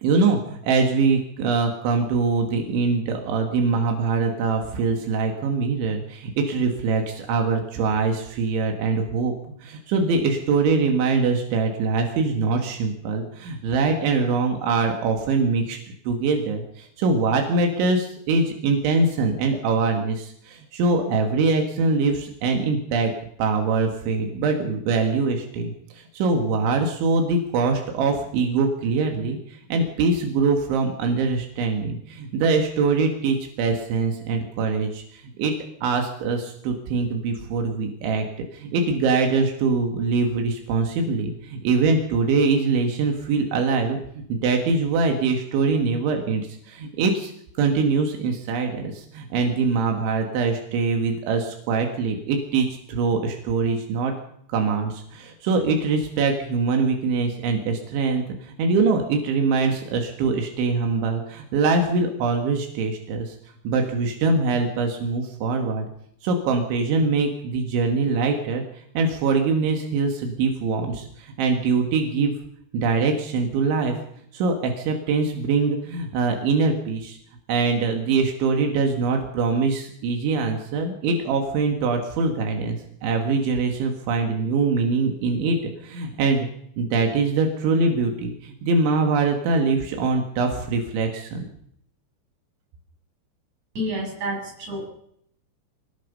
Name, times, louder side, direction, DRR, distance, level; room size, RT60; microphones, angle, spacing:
voice 1, 0.0-9.3 9.6-23.1 23.4-35.5 35.8-38.2 38.5-47.3 47.6-54.1 54.5-63.4 63.6-65.9 66.2-68.6 69.0-72.3 72.7-74.0 74.3-77.2 77.5-86.5 86.8-91.4, right 4 dB, 85° right, 4 dB, 4.4 m, -23 dB
voice 2, 93.8-94.9, equal, 40° right, -1 dB, 9.3 m, -29 dB
25.5 x 19.0 x 5.6 m, 0.70 s
omnidirectional pair, 5.2 m